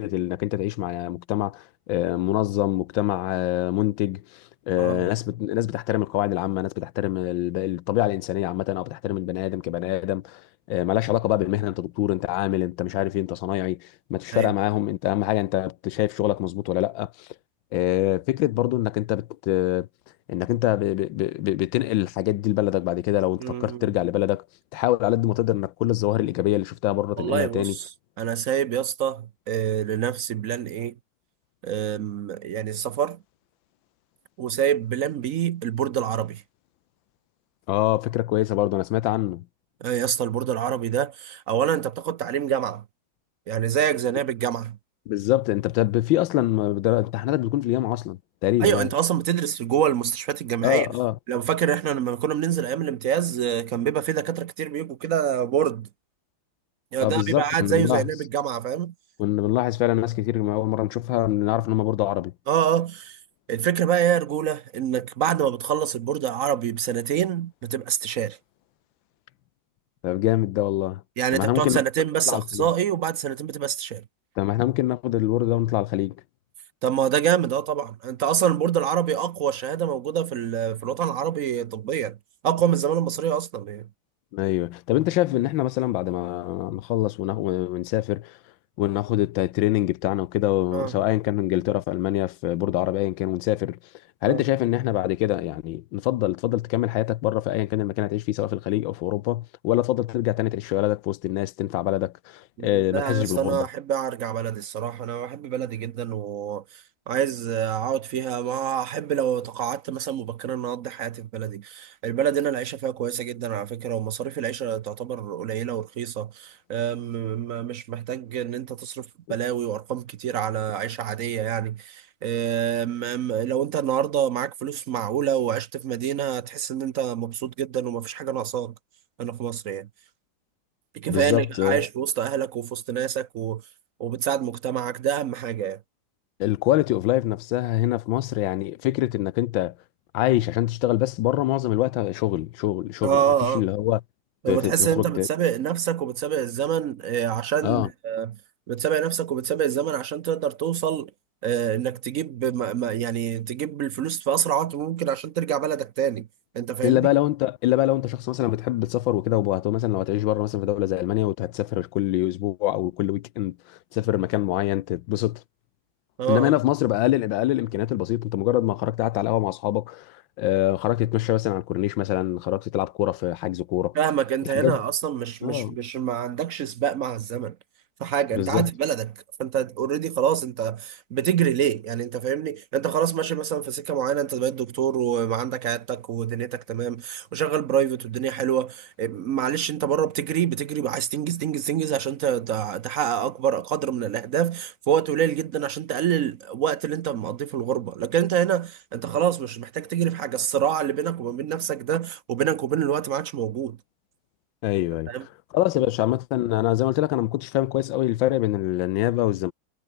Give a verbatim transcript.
انك انت تعيش مع مجتمع آه، منظم، مجتمع آه، منتج، اه. آه، ناس بت... ناس بتحترم القواعد العامه، ناس بتحترم الب- الطبيعه الانسانيه عامه، او بتحترم البني ادم كبني ادم. آه، ملهاش علاقه بقى بالمهنه، انت دكتور، انت عامل، انت مش عارف ايه، انت صنايعي، ما تش فارقه ايوه. معاهم. انت اهم حاجه انت شايف شغلك مظبوط ولا لا. آه، فكره برضو انك انت بت انك انت ب... ب... ب... بتنقل الحاجات دي لبلدك بعد كده، لو انت فكرت مم. ترجع لبلدك تحاول على قد ما تقدر انك كل الظواهر الايجابيه اللي شفتها بره والله تنقلها تاني. بص، انا سايب يا اسطى آه، لنفسي بلان ايه، آم، يعني السفر، وسايب بلان بي البورد العربي. اه، فكره كويسه برضو، انا سمعت عنه. آه، يا اسطى البورد العربي ده، اولا انت بتاخد تعليم جامعه، يعني زيك زي نائب الجامعه. بالظبط، انت بتب... في اصلا در- امتحاناتك بتكون في الجامعه اصلا تقريبا ايوه، انت يعني. اصلا بتدرس في جوه المستشفيات اه، الجامعيه. اه. لو فاكر احنا لما كنا بننزل ايام الامتياز، آه، كان بيبقى في دكاتره كتير بيجوا كده بورد، يعني اه، ده بيبقى بالظبط، قاعد كنا زيه زي نائب بنلاحظ الجامعه، فاهم؟ كنا بنلاحظ فعلا ناس كتير من اول مره نشوفها نعرف ان هم برضه عربي. اه اه. الفكره بقى يا رجوله، انك بعد ما بتخلص البورد العربي بسنتين بتبقى استشاري. طب جامد ده والله. يعني طب ما انت احنا بتقعد ممكن ناخد ده سنتين بس ونطلع على الخليج. اخصائي، وبعد سنتين بتبقى استشاري. طب ما احنا ممكن ناخد الورد ده ونطلع على الخليج. طب ما هو ده جامد. اه طبعا، انت اصلا البورد العربي اقوى شهاده موجوده في ال- في الوطن العربي طبيا، اقوى من الزماله المصريه اصلا يعني. ايوه. طب انت شايف ان احنا مثلا بعد ما نخلص ونه- ونسافر وناخد الت- التريننج بتاعنا وكده، اه سواء كان في انجلترا، في المانيا، في برج عربي، ايا كان، ونسافر، هل انت اه. شايف ان احنا بعد كده يعني نفضل تفضل تكمل حياتك بره في ايا كان المكان اللي هتعيش فيه، سواء في الخليج او في اوروبا، ولا تفضل ترجع تاني تعيش في بلدك في وسط الناس تنفع بلدك، آه، ما لا يا تحسش اسطى، انا بالغربه؟ احب ارجع بلدي الصراحه، انا بحب بلدي جدا وعايز اقعد فيها. ما احب لو تقاعدت مثلا مبكرا ان اقضي حياتي في بلدي. البلد هنا العيشه فيها كويسه جدا على فكره، ومصاريف العيشه تعتبر قليله ورخيصه. أم- م- مش محتاج ان انت تصرف بلاوي وارقام كتير على عيشه عاديه يعني. أم- أم- لو انت النهارده معاك فلوس معقوله وعشت في مدينه، هتحس ان انت مبسوط جدا ومفيش حاجه ناقصاك هنا في مصر يعني. كفايه انك بالظبط. عايش في وسط اهلك وفي وسط ناسك و... وبتساعد مجتمعك، ده اهم حاجه يعني. الكواليتي اوف لايف نفسها هنا في مصر، يعني فكره انك انت عايش عشان تشتغل بس، بره معظم الوقت شغل شغل اه شغل، اه مفيش اه. اللي هو ت- ت- وبتحس ان انت تاخد. بتسابق نفسك وبتسابق الزمن، آه، عشان اه، آه، بتسابق نفسك وبتسابق الزمن عشان تقدر توصل، آه، انك تجيب ما ما- يعني تجيب الفلوس في اسرع وقت ممكن عشان ترجع بلدك تاني. انت الا بقى فاهمني؟ لو انت الا بقى لو انت شخص مثلا بتحب السفر وكده، وبقى مثلا لو هتعيش بره مثلا في دوله زي المانيا وهتسافر كل اسبوع او كل ويك اند، تسافر مكان معين تتبسط. انما اه هنا في مصر بقلل بقلل الامكانيات البسيطه، انت مجرد ما خرجت قعدت على القهوه مع اصحابك، آه، خرجت تتمشى مثلا على الكورنيش، مثلا خرجت تلعب كوره في حجز كوره، فاهمك. انت الحاجات دي. هنا اصلا مش مش اه، مش ما عندكش سباق مع الزمن في حاجه، انت قاعد في بالظبط. بلدك، فانت اوريدي خلاص. انت بتجري ليه يعني؟ انت فاهمني؟ انت خلاص ماشي مثلا في سكه معينه، انت بقيت دكتور وعندك عيادتك ودنيتك تمام وشغال برايفت والدنيا حلوه. اه، معلش، انت بره بتجري بتجري عايز تنجز تنجز تنجز عشان ت- ت- تحقق اكبر قدر من الاهداف في وقت قليل جدا، عشان تقلل الوقت اللي انت مقضيه في الغربه. لكن انت هنا انت خلاص مش محتاج تجري في حاجه، الصراع اللي بينك وما بين نفسك ده وبينك وبين الوقت ما عادش موجود. ايوه، ايوه. فاهم؟ خلاص يا باشا، عامة انا زي ما قلت لك، انا ما كنتش فاهم كويس قوي الفرق بين النيابة والزمالة.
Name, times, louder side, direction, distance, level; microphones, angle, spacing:
voice 1, 0.0-4.2 4.7-10.4 10.7-17.3 17.7-19.9 20.3-24.4 24.7-27.8 37.7-39.4 45.1-48.9 50.6-51.2 57.0-58.1 59.2-62.3 70.0-71.0 71.3-71.8 72.3-72.7 74.4-76.2 84.3-88.4 88.8-93.8 94.2-103.7 131.1-131.8 136.4-139.7 140.1-143.2 143.5-144.0 144.5-145.3 147.6-147.9 156.8-165.4 166.3-173.9 174.5-174.8 175.4-175.7 178.3-178.7 204.6-209.5, left 15 dB, 85° left, 1.5 m, -24 dB
voice 2, 23.4-23.8 27.2-27.9 28.2-30.9 31.6-33.2 34.4-36.4 39.8-42.8 43.5-44.8 48.6-50.9 51.3-55.9 56.9-58.9 62.5-63.2 63.5-68.4 71.2-74.0 76.8-82.2 82.4-83.9 90.7-90.9 94.2-94.4 102.6-106.6 107.1-128.7 129.2-129.9 130.9-133.6 134.0-135.8 143.0-143.6 144.4-148.4 148.7-151.1 151.4-156.3 156.5-157.1 166.2-166.5 173.9-177.6 178.0-179.1 179.4-203.8 205.1-205.2, right 9 dB, 60° right, 0.9 m, -26 dB
omnidirectional pair, 2.1 m